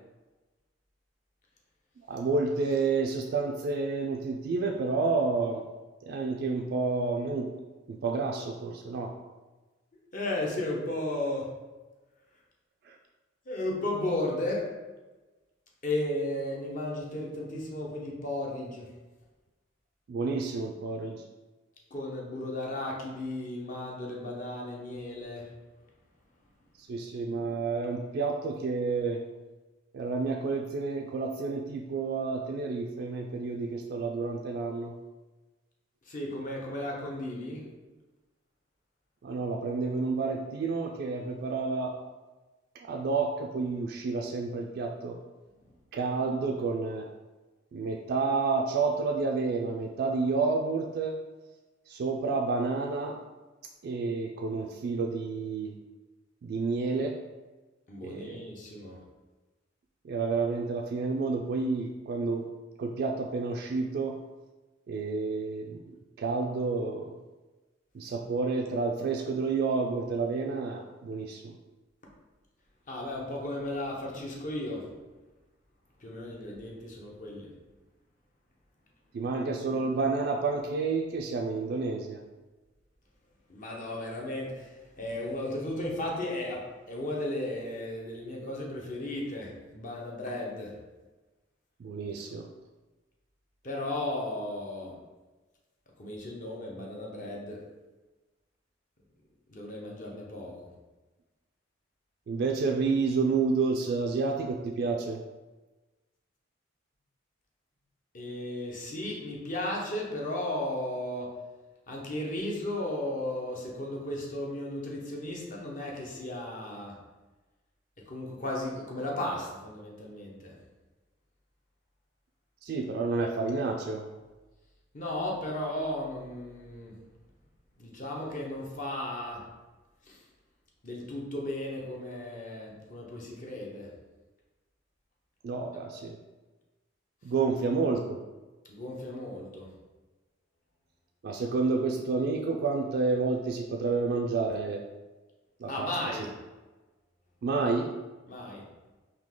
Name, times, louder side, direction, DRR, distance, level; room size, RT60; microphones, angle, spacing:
voice 1, 2.1-5.6 6.1-7.5 7.9-9.1 12.8-13.0 20.1-21.2 26.8-29.2 29.9-34.9 39.2-42.0 42.8-45.2 45.9-47.1 47.7-51.2 51.9-53.2 53.8-55.7 56.4-57.2 58.0-58.5 60.0-62.5 62.8-64.2 64.9-67.1 67.9-71.5 79.1-82.2 91.8-92.5 102.3-105.2 122.6-124.1 135.4-136.2 137.2-138.2 141.2-144.8 145.6-146.2 147.4-147.9, right 4 dB, 55° right, 1 dB, 0.3 m, -30 dB
voice 2, 10.1-11.5 13.5-14.6 15.8-18.9 21.9-25.4 36.1-37.7 57.9-59.0 72.9-74.8 76.0-77.5 83.5-86.6 86.9-90.7 93.6-94.9 96.0-97.6 99.5-100.5 108.1-111.3 111.9-116.9 118.1-120.5 124.9-126.9 127.8-129.4 130.1-130.2 130.8-133.9 138.7-139.7 145.7-146.3 148.3-148.6, left 1 dB, 45° left, -2 dB, 0.8 m, -35 dB
3.7 x 2.7 x 3.6 m, 1.2 s
head